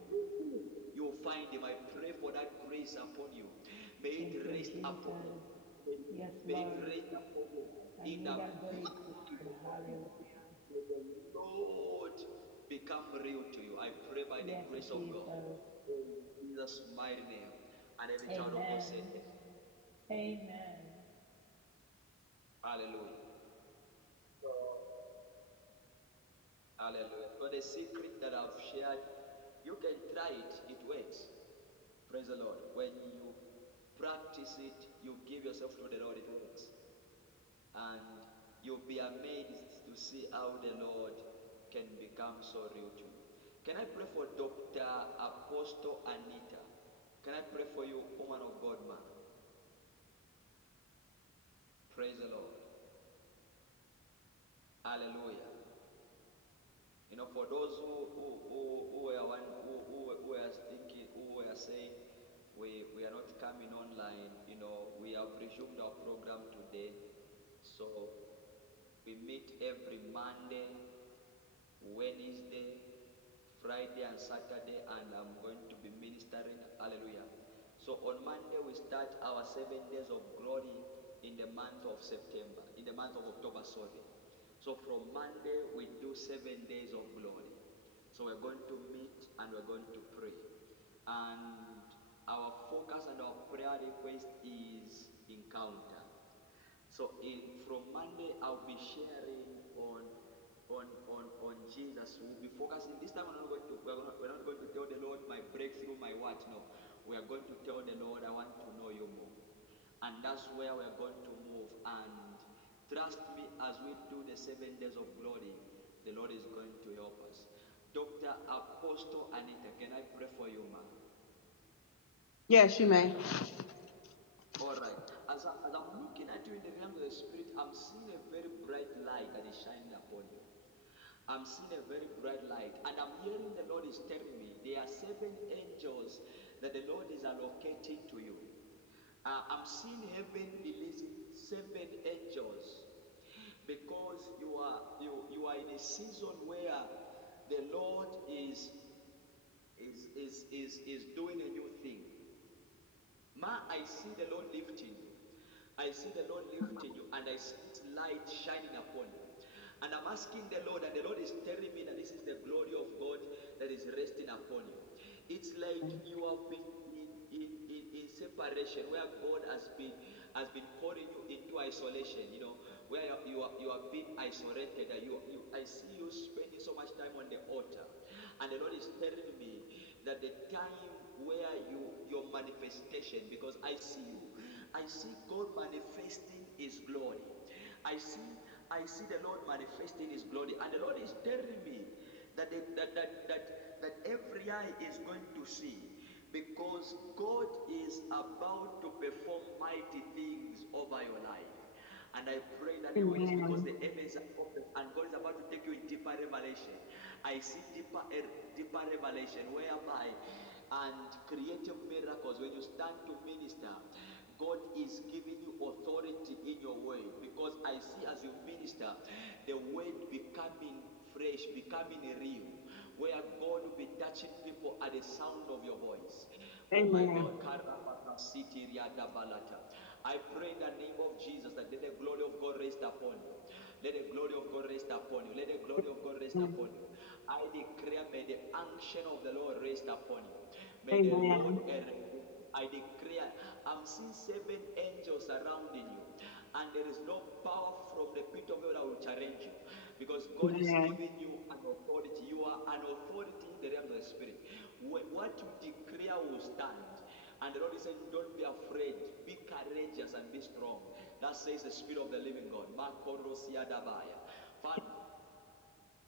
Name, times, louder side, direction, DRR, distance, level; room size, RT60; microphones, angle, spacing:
voice 1, 0.1-0.6 0.9-5.3 5.8-6.0 6.4-8.9 9.3-10.0 10.7-12.2 12.7-15.3 15.9-19.0 22.6-23.2 24.4-24.8 26.8-29.0 29.6-31.3 32.1-33.4 34.0-34.7 35.0-35.6 36.0-36.7 37.7-38.2 38.6-41.2 41.7-46.7 47.2-49.1 51.9-52.6 54.8-55.6 57.1-62.0 62.6-67.0 67.6-68.1 69.1-70.8 71.8-72.8 73.6-77.3 77.8-80.8 81.2-84.0 84.6-87.6 88.1-89.1 89.4-90.4 91.1-91.8 92.3-96.1 96.5-100.1 100.7-109.3 110.0-112.4 112.9-115.6 116.0-121.0 124.6-130.5 130.9-138.5 138.9-142.8 143.2-146.9 147.5-148.7 149.8-152.1 153.3-157.5 157.8-242.2 242.5-264.8, right 2 dB, 70° right, 4 dB, 2.1 m, -44 dB
voice 2, 4.2-5.4 6.1-6.9 8.0-10.6 14.4-15.6 18.3-19.1 20.1-21.0, right 1 dB, 30° right, 8 dB, 1.1 m, -46 dB
voice 3, 122.5-123.5 165.8-165.9 203.0-203.7 226.7-227.2 236.3-236.6 240.9-241.6 250.4-251.0, left 6 dB, 85° left, 16 dB, 0.6 m, -29 dB
29.5 x 20.5 x 9.2 m, 2.9 s
head